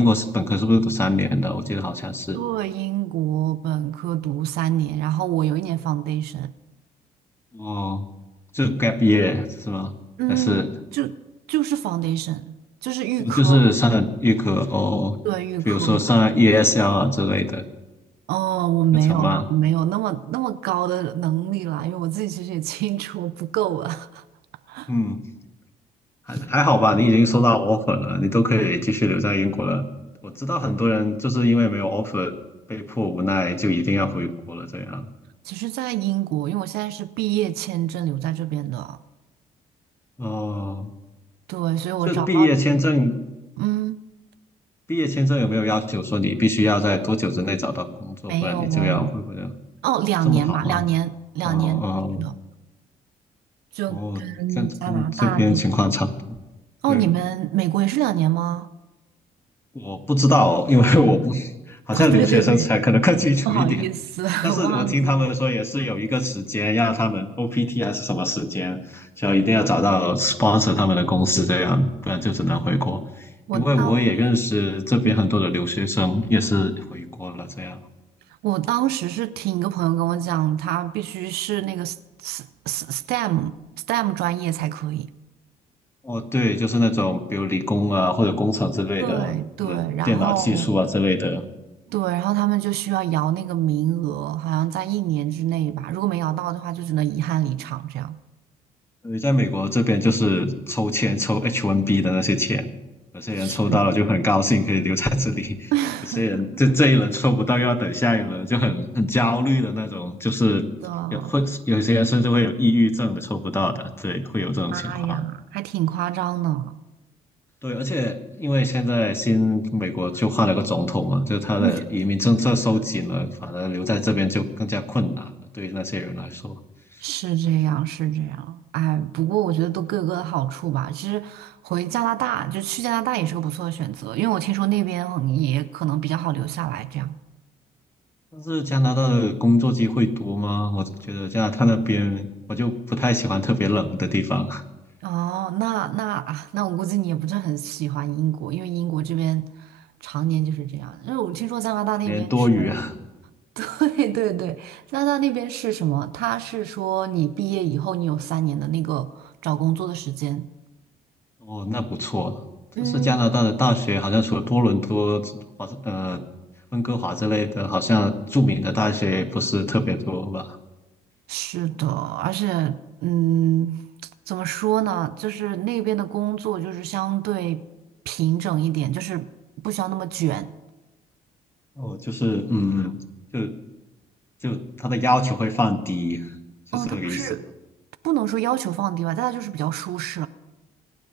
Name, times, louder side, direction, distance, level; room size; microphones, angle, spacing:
voice 1, 0.0-2.4 7.5-8.0 8.5-9.9 10.3-10.7 13.2-15.2 15.7-17.6 18.9-19.5 24.9-25.2 26.3-29.8 30.2-32.3 32.7-35.1 40.2-40.9 42.1-43.1 44.9-49.5 50.2-50.8 51.4-52.3 53.9-54.2 54.6-56.4 56.9-57.0 59.8-63.8 64.4-77.8 86.0-89.3 89.6-91.4 99.0-102.7 103.1-105.7 106.2-110.7 111.1-115.3 117.6-126.6 138.3-144.6 152.1-152.9 161.4-162.3 162.8-165.3 165.6-166.2 166.7-170.6 181.8-183.0 183.3-183.5 184.4-186.2 186.7-187.4, left 1 dB, 15° left, 1.8 m, -22 dB
voice 2, 2.3-6.5 10.2-10.7 10.9-11.2 11.5-12.6 12.8-13.6 15.2-16.0 18.3-24.2 24.7-24.9 26.3-26.4 35.4-39.0 41.5-42.8 43.6-44.0 48.3-49.1 49.8-51.9 52.2-52.4 53.7-55.6 56.8-58.7 61.9-62.7 63.5-65.3 73.5-74.2 75.0-75.1 78.4-82.0 82.2-83.6 83.9-85.1 89.0-90.7 91.9-98.2 103.3-103.9 105.7-106.4 110.8-111.3 114.7-116.7 121.6-121.8 127.0-137.2 145.0-152.7 153.6-160.5 162.8-163.2 171.3-173.8 174.3-177.6 178.1-179.3 179.6-180.5 186.7-187.5 188.0-190.3, right 14 dB, 75° right, 0.5 m, -25 dB
24.5 x 9.0 x 5.4 m
supercardioid pair, 55°, 16 cm